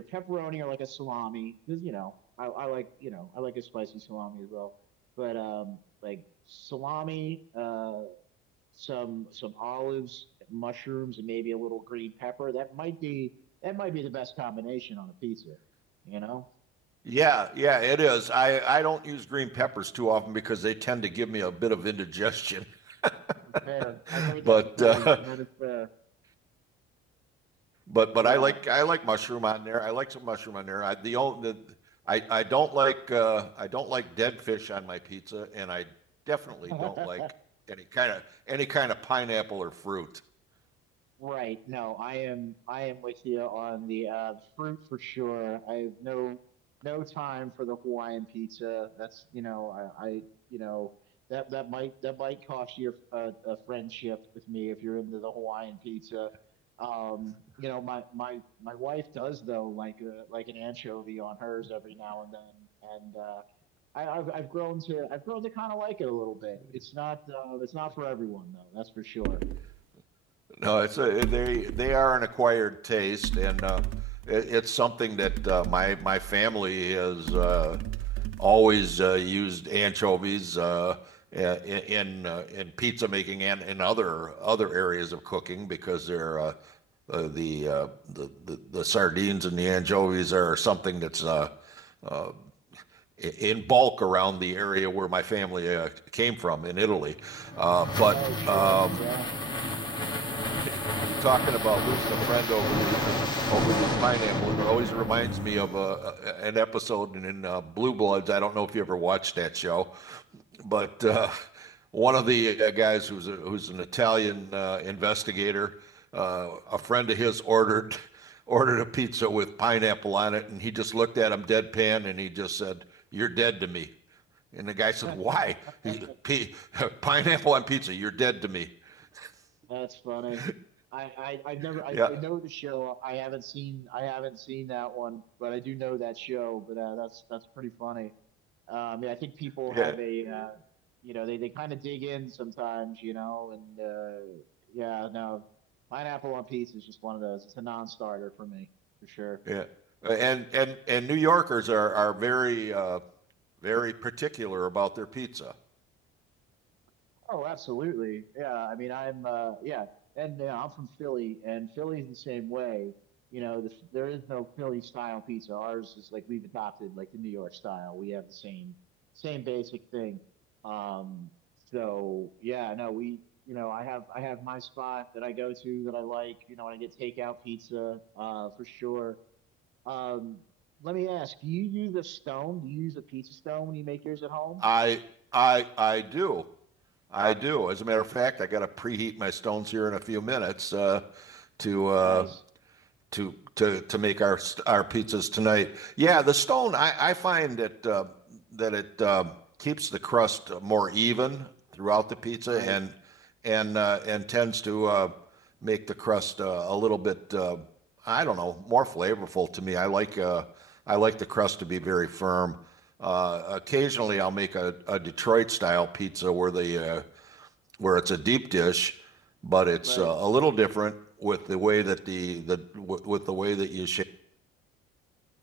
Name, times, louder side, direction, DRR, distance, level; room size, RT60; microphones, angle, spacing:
voice 1, 0.0-4.7 5.2-6.2 6.5-8.2 8.8-13.3 13.6-15.6 16.0-16.5 23.7-25.9 28.2-28.6 36.7-37.3 41.2-46.4 46.8-50.2 50.5-50.9 51.3-56.3 56.8-63.4 63.9-69.4 98.1-99.3 125.0-125.2 125.8-126.2 129.7-130.4 130.9-138.1 138.7-140.6 141.0-144.4 144.7-145.4 145.9-148.7 149.0-149.4 157.3-159.9 160.2-162.9 163.3-168.7 169.2-170.2 170.6-171.3 171.7-173.2 173.5-179.2 179.9-180.4 180.8-184.6 192.0-192.4 202.5-202.8 219.9-220.1, right 15 dB, 60° right, 14 dB, 0.6 m, -36 dB
voice 2, 17.0-23.2 24.1-25.2 27.9-31.6 32.1-35.9 36.3-37.2 37.9-38.2 38.5-40.1 70.6-73.8 74.3-77.8 78.4-86.7 87.1-92.3 92.7-92.8 93.2-98.2 98.5-99.0 100.6-100.8 101.0-110.2 110.6-115.7 116.1-122.8 123.1-123.9 124.5-125.5 125.8-129.3 130.3-130.5 131.9-132.1 139.7-140.0 149.5-149.7 150.0-153.0 153.6-155.5 184.6-185.0 185.3-186.4 187.1-192.2 193.1-199.3 199.6-201.5 201.7-202.9 203.4-205.1 205.6-207.6 208.0-210.4 210.9-212.6 213.0-217.5 217.8-218.9 219.4-220.9 221.2-224.0, right 6 dB, 15° right, 8 dB, 0.6 m, -27 dB
sound 1, 69.2-69.7 71.2-72.2 73.2-74.5 75.2-76.6 77.3-79.2, right 17 dB, 75° right, 1.0 m, -31 dB
sound 2, 97.2-106.1, left 1 dB, 20° left, 1.6 m, -30 dB
13.0 x 9.4 x 10.0 m, 0.63 s
cardioid pair, 150°, 21 cm